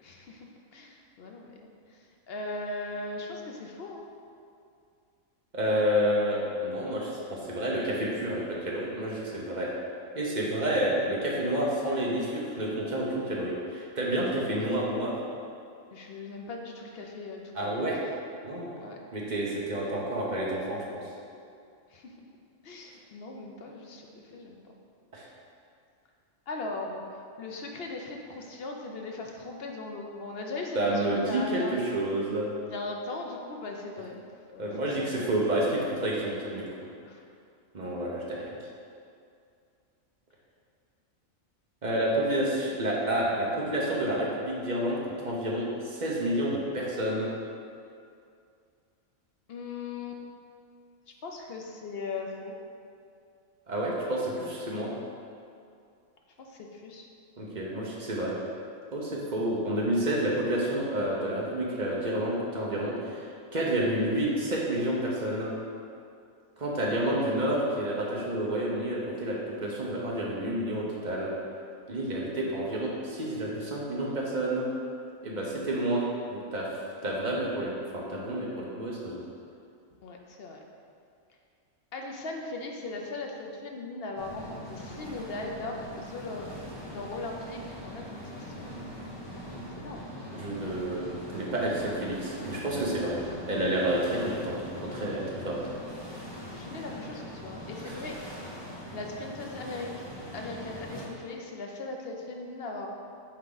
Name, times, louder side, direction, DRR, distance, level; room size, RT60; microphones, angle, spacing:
voice 1, 0.0-4.1 14.7-14.8 15.9-18.1 18.8-19.0 21.9-22.1 22.6-24.6 26.5-27.0 27.4-31.8 32.6-34.2 34.5-35.4 37.1-37.2 37.8-38.0 49.5-50.2 51.2-52.6 56.4-57.1 80.0-80.6 81.9-88.0 88.3-88.7 89.8-90.1 95.4-95.6 96.5-98.2 98.9-100.0 100.3-102.9, left 3 dB, 55° left, 1 dB, 0.8 m, -39 dB
voice 2, 5.5-9.7 10.1-15.1 17.5-18.0 18.4-18.7 19.1-21.0 25.1-25.3 30.7-32.5 34.6-36.9 37.7-38.5 41.8-45.0 45.2-47.3 53.7-54.9 57.4-58.4 58.9-65.5 66.6-71.3 71.9-74.7 75.2-76.7 77.0-79.3 90.3-93.2 93.5-95.6 97.8-97.9, right 1 dB, 35° right, -4 dB, 1.0 m, -29 dB
sound 1, 84.2-101.1, equal, 20° left, 1.0 m, -42 dB
8.7 x 3.6 x 4.0 m, 2.4 s
omnidirectional pair, 1.4 m